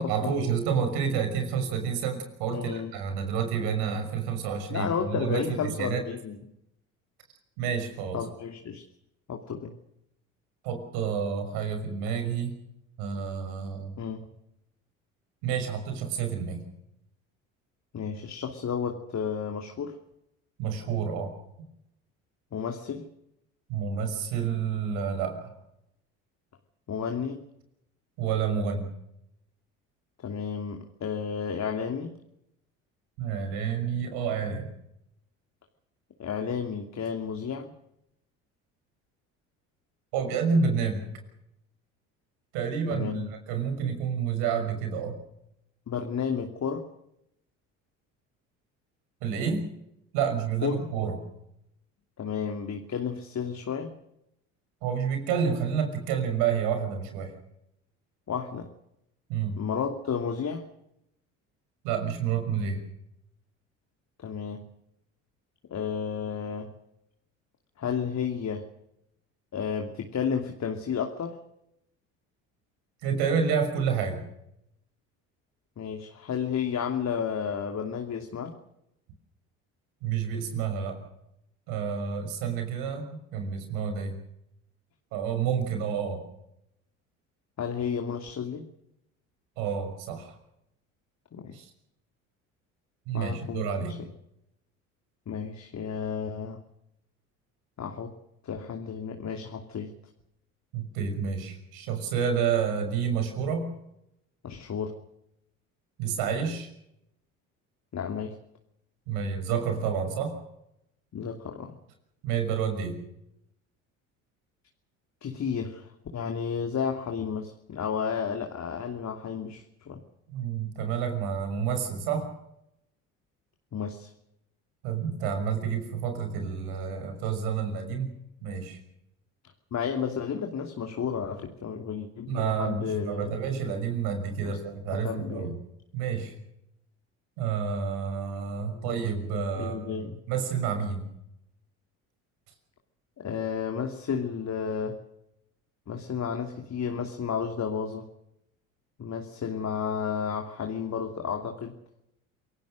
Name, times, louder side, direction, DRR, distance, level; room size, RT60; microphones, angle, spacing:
voice 1, 0.0-6.0 7.6-8.2 10.6-12.5 13.0-14.0 15.4-16.6 20.6-21.3 23.7-25.5 28.2-28.9 33.2-34.7 40.1-41.1 42.5-45.2 49.2-49.7 50.1-51.2 54.8-57.4 59.3-59.6 61.8-62.8 73.0-74.2 80.0-81.0 81.7-84.2 85.1-86.2 89.6-90.4 91.5-91.7 93.1-94.0 100.7-103.7 106.0-106.7 109.1-110.4 112.2-113.0 120.3-122.3 124.8-128.1 128.4-128.8 132.3-135.6 135.9-136.3 137.4-141.1, right 6 dB, 75° right, 6 dB, 6.1 m, -29 dB
voice 2, 2.5-2.9 4.7-6.4 8.1-8.8 9.3-9.7 14.0-14.3 17.9-20.0 22.5-23.0 26.9-27.4 30.2-32.1 36.2-37.7 42.9-43.3 45.9-46.9 50.6-50.9 52.2-53.9 58.3-58.7 59.6-60.7 64.2-64.6 65.7-66.7 67.8-68.6 69.5-71.4 75.8-78.5 87.6-88.7 91.3-91.5 93.1-94.0 95.3-96.6 97.8-98.2 98.4-99.9 104.4-105.0 107.9-108.4 111.1-111.7 115.2-120.0 123.7-124.1 129.7-133.4 134.4-134.6 135.0-135.6 138.6-138.9 139.5-140.2 143.2-145.0 145.9-148.1 149.0-151.8, left 7 dB, 45° left, 3 dB, 2.9 m, -32 dB
28.0 x 18.0 x 6.4 m, 0.81 s
hypercardioid pair, 65°, 39 cm